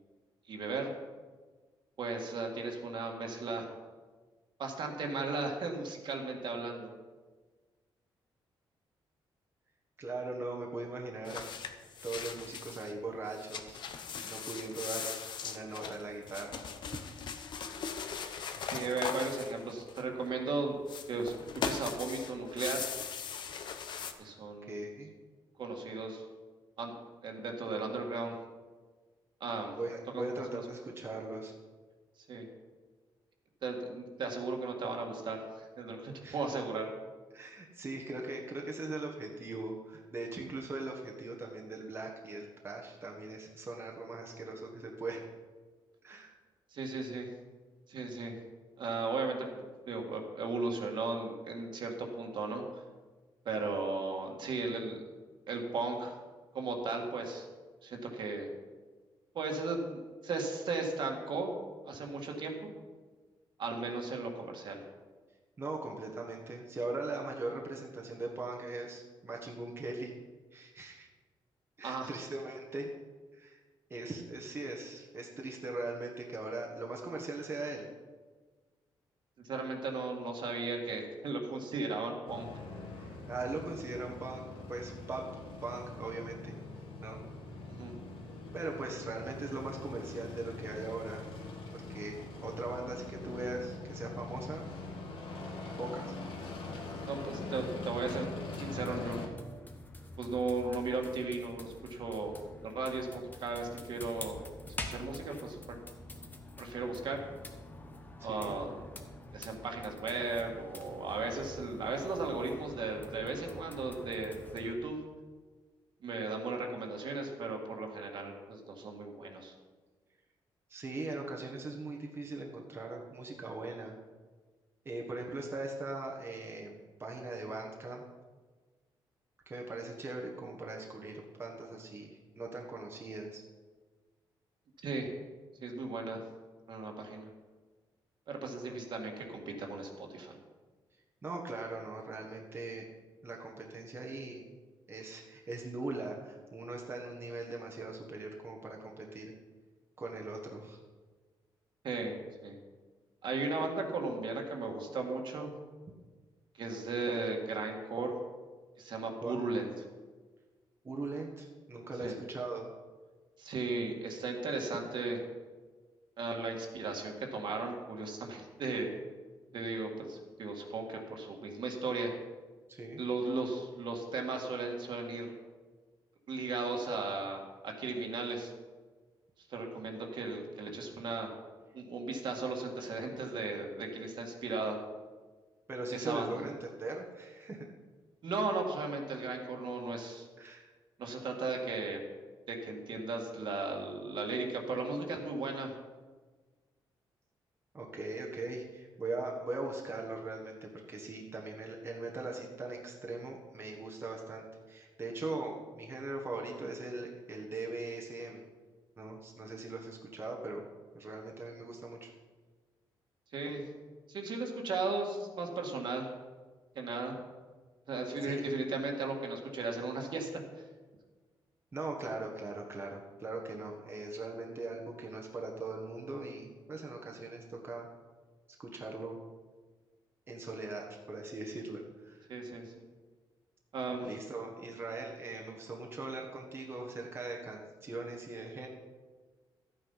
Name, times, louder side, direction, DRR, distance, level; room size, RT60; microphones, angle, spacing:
voice 1, 0.5-0.9 2.0-3.7 4.6-6.9 18.6-20.8 21.1-22.9 24.2-24.8 25.6-26.2 26.8-26.9 27.2-28.4 29.4-29.8 30.1-30.6 32.3-32.5 33.6-36.9 46.7-47.3 47.9-48.4 48.8-52.6 53.5-55.0 55.5-56.1 56.5-57.5 57.8-58.5 59.3-61.5 61.9-62.7 63.6-64.8 71.8-72.1 79.4-82.5 87.6-87.9 97.0-99.3 100.2-102.3 102.6-104.4 104.7-105.8 106.6-107.3 108.2-108.9 109.3-115.0 116.0-119.5 134.8-135.1 135.6-136.2 136.7-137.3 138.3-140.3 151.8-152.1 152.4-152.6 153.2-155.5 156.6-158.1 158.8-159.7 162.0-162.1 163.4-165.2 166.2-168.9 169.5-172.1 173.0-175.3 176.3-178.5 179.5-181.3 181.7-184.8 185.9-186.4 188.2-190.3 191.0-192.1 192.5-195.7 213.3-213.6 214.1-216.1 216.8-217.1 217.9-220.6 232.3-232.8 233.7-234.1, right 3 dB, 60° right, 2 dB, 2.0 m, -36 dB
voice 2, 10.0-11.5 12.0-15.1 15.4-17.0 24.7-25.1 29.8-31.5 36.2-36.4 37.3-45.3 46.0-46.3 65.6-70.1 70.5-71.1 71.8-72.9 73.3-73.6 73.9-77.9 83.0-84.4 84.7-85.2 85.6-86.5 87.0-87.2 88.5-91.3 91.7-92.2 92.4-94.7 95.8-96.1 108.3-108.5 120.7-123.9 124.8-128.0 129.5-133.4 141.2-142.8 143.2-144.4 144.9-149.3 150.0-150.8 159.2-159.4 160.8-162.6 172.7-173.0 185.7-187.7 190.4-190.7 197.7-200.6 200.9-208.4 209.0-210.7 210.9-212.1 218.3-218.4 221.7-227.9 228.6-229.2 230.3-232.3 234.0-238.7, right 2 dB, 25° right, 0 dB, 1.4 m, -40 dB
sound 1, 11.2-12.9 13.3-20.3 20.8-24.1, left 6 dB, 55° left, 1.0 m, -40 dB
lawn care, 82.3-99.3, left 3 dB, 75° left, 2.4 m, -43 dB
sound 2, 96.8-114.7, left 2 dB, 20° left, 1.2 m, -48 dB
13.0 x 9.1 x 5.7 m, 1.4 s
cardioid pair, 155°, 9 cm